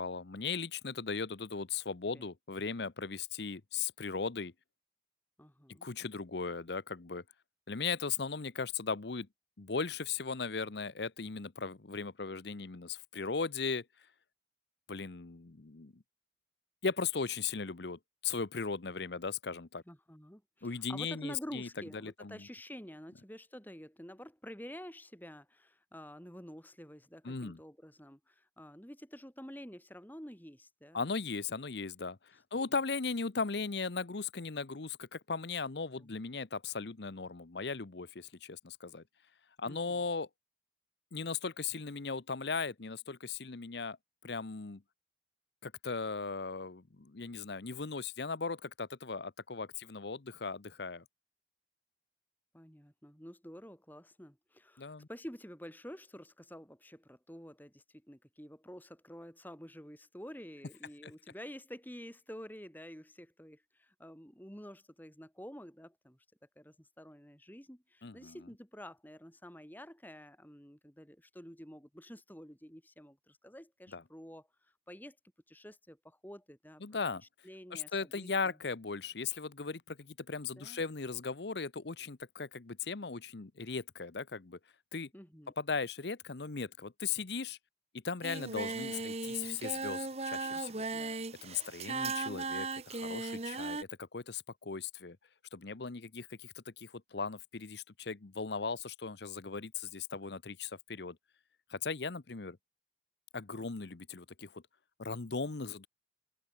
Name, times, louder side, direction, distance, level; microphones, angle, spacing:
voice 1, 0.0-4.5 5.8-7.2 7.7-9.3 9.6-13.8 14.9-16.0 16.8-19.8 20.6-22.5 27.2-27.6 30.9-39.0 39.6-40.3 41.1-44.0 44.2-44.8 45.6-51.0 54.8-55.1 61.0-61.1 68.0-68.4 73.9-74.0 76.8-77.2 77.7-84.6 84.9-85.1 85.6-87.6 88.0-90.9 91.4-95.2 95.5-101.2 101.7-102.6 103.3-104.6 105.0-105.9, left 5 dB, 70° left, 0.9 m, -38 dB
voice 2, 5.4-5.9 19.9-31.1 32.5-32.7 35.9-36.1 39.6-40.1 52.5-66.2 66.6-74.5 74.9-75.2 75.5-76.8 77.4-78.6 80.6-80.8 85.1-85.5 90.5-90.6 90.9-91.2, equal, 10° left, 5.6 m, -49 dB
Singing, 88.2-93.8, right 3 dB, 35° right, 1.3 m, -37 dB
head